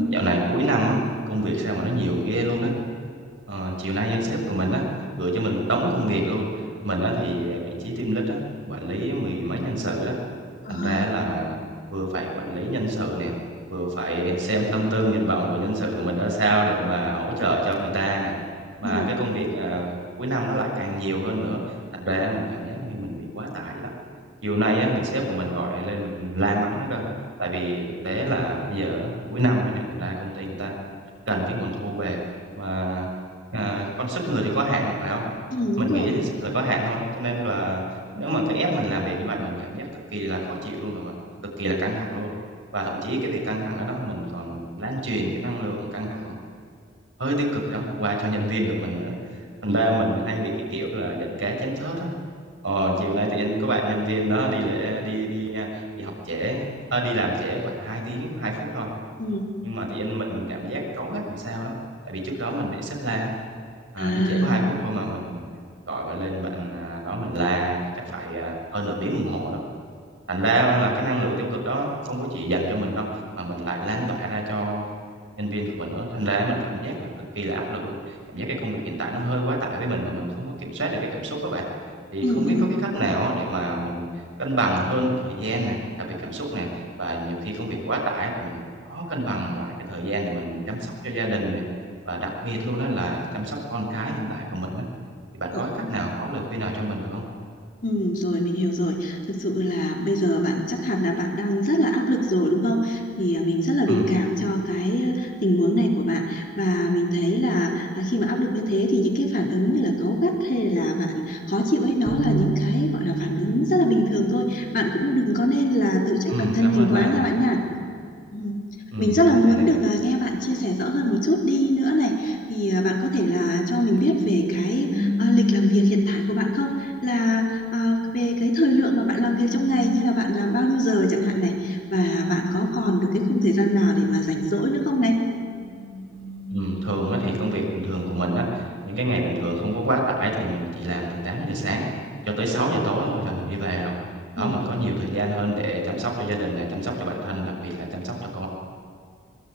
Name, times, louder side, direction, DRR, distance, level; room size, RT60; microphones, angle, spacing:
voice 1, 0.1-2.7 3.5-4.9 5.2-10.2 10.7-11.6 11.9-13.3 13.7-18.3 18.8-23.9 24.4-27.0 27.4-30.7 31.3-32.2 32.5-33.1 33.5-35.3 35.8-37.8 38.1-39.9 40.1-41.1 41.6-42.3 42.7-46.4 47.2-49.1 49.6-52.1 52.6-58.9 59.6-61.7 62.0-63.3 63.9-65.5 65.9-69.6 70.3-74.8 75.4-77.1 77.3-81.6 82.1-84.0 84.4-86.7 87.0-88.6 88.9-91.6 92.0-94.8 95.3-97.2 103.9-104.1 116.3-117.3 118.9-119.7 136.5-141.8 142.2-144.0 144.3-148.5, right 1 dB, 85° right, 0 dB, 6.8 m, -26 dB
voice 2, 10.7-11.1 18.8-19.1 35.5-36.1 59.2-59.5 64.0-64.6 82.2-82.7 95.8-95.9 97.8-117.6 118.3-118.6 119.0-135.2 144.4-144.5, equal, 45° left, 1 dB, 4.1 m, -23 dB
sound 1, 112.1-115.6, right 3 dB, 25° left, 4.6 m, -30 dB
sound 2, 124.9-127.1 127.7-130.8 132.0-134.9 135.4-138.4, left 2 dB, 5° left, 4.4 m, -29 dB
25.0 x 23.5 x 9.9 m, 2.3 s
head